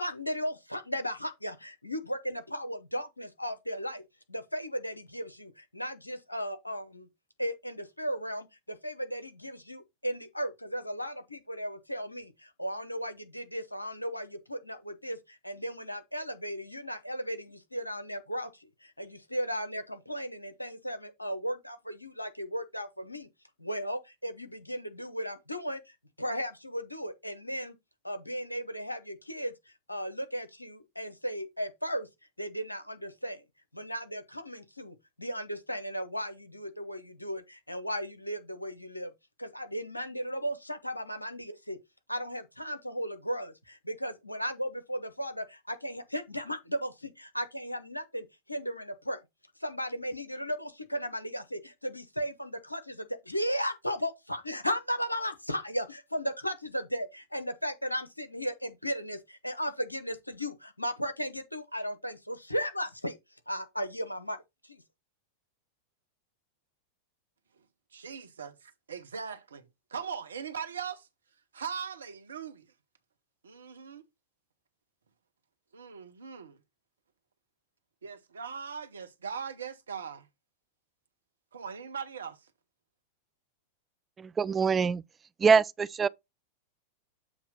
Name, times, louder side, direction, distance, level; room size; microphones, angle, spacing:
voice 1, 0.0-4.0 4.3-7.1 7.4-23.3 23.6-27.7 28.0-29.5 29.9-32.1 32.4-33.4 33.7-39.1 39.4-41.8 42.1-49.2 49.6-63.2 63.5-64.8, equal, 85° left, 0.8 m, -36 dB
voice 2, 67.9-71.1 71.5-72.7 73.4-74.0 75.7-76.6 78.0-80.3 81.5-82.5, right 6 dB, 70° right, 0.8 m, -40 dB
voice 3, 84.2-85.0 85.4-86.1, right 5 dB, 20° right, 0.3 m, -24 dB
7.2 x 2.9 x 5.3 m
figure-of-eight pair, 90°, 0 cm